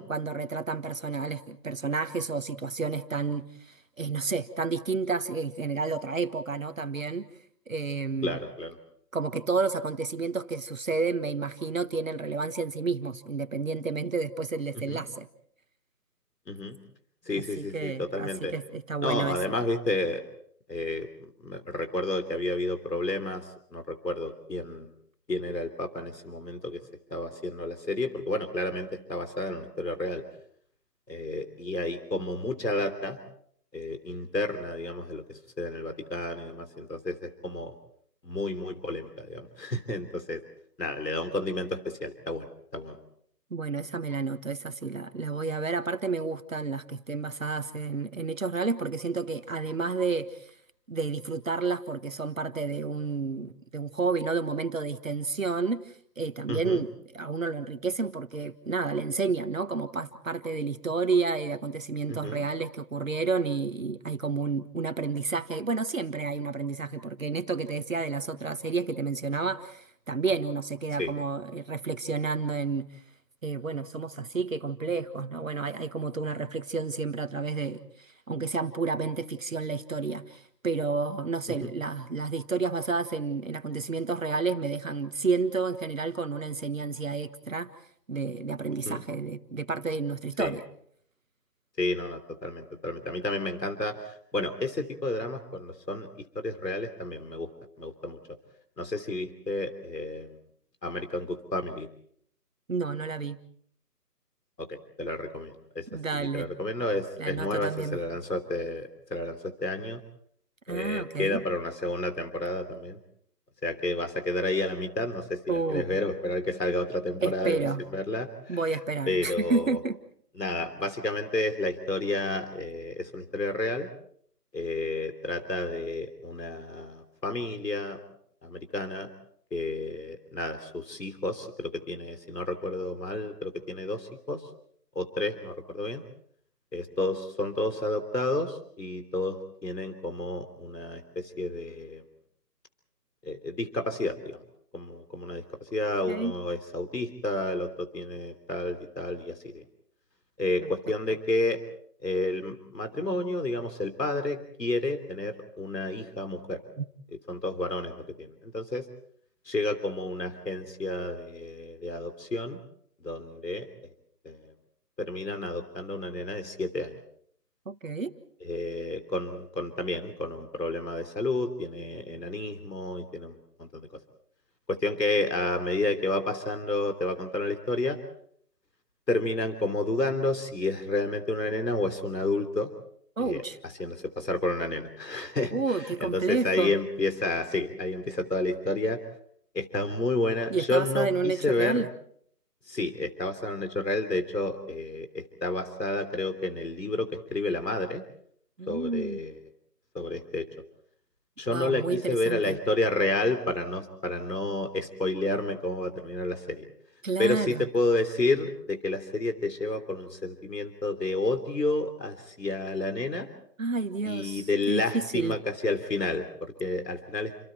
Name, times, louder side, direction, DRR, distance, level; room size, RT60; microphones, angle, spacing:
voice 1, 0.0-7.3 7.7-8.4 9.1-15.3 17.3-19.4 43.5-50.5 50.9-72.9 73.4-87.7 88.1-90.6 102.7-103.4 105.9-106.5 107.2-108.0 110.7-111.4 115.5-116.0 117.2-117.8 118.5-120.0 146.1-146.3 150.6-150.7 156.8-156.9 167.6-168.1 183.2-183.6 185.5-186.8 190.5-191.9 198.6-199.2 201.5-202.6 207.0-207.7 213.6-215.4, right 4 dB, 55° right, 10 dB, 1.5 m, -30 dB
voice 2, 8.2-8.8 14.9-15.0 16.5-16.8 17.3-18.5 19.0-20.2 20.7-21.1 21.4-24.9 25.3-26.8 27.1-30.2 31.1-33.2 33.7-35.2 35.6-37.8 38.2-40.4 40.8-42.5 42.7-43.0 56.5-56.8 62.1-62.4 71.0-71.1 81.6-81.7 88.9-89.0 90.4-90.6 91.8-96.1 96.4-97.5 97.8-98.2 98.8-100.4 100.8-101.9 104.6-105.9 106.1-110.0 110.7-113.0 113.6-117.6 117.9-118.6 119.1-119.8 120.4-123.9 124.5-128.0 128.4-129.1 129.5-134.5 135.0-136.0 136.7-142.0 143.2-144.4 144.7-149.6 150.4-151.6 152.0-156.6 157.3-158.9 159.5-162.6 163.0-163.7 164.3-164.5 165.0-167.0 168.4-173.9 174.7-178.0 179.1-182.7 183.3-183.4 183.8-189.0 189.5-191.8 192.7-198.0 198.7-199.4 200.0-200.5 201.4-206.7 207.2-213.3 214.0-217.4, left 2 dB, 80° left, 8 dB, 3.4 m, -31 dB
29.5 x 27.0 x 4.5 m, 0.66 s
figure-of-eight pair, 170°, 48 cm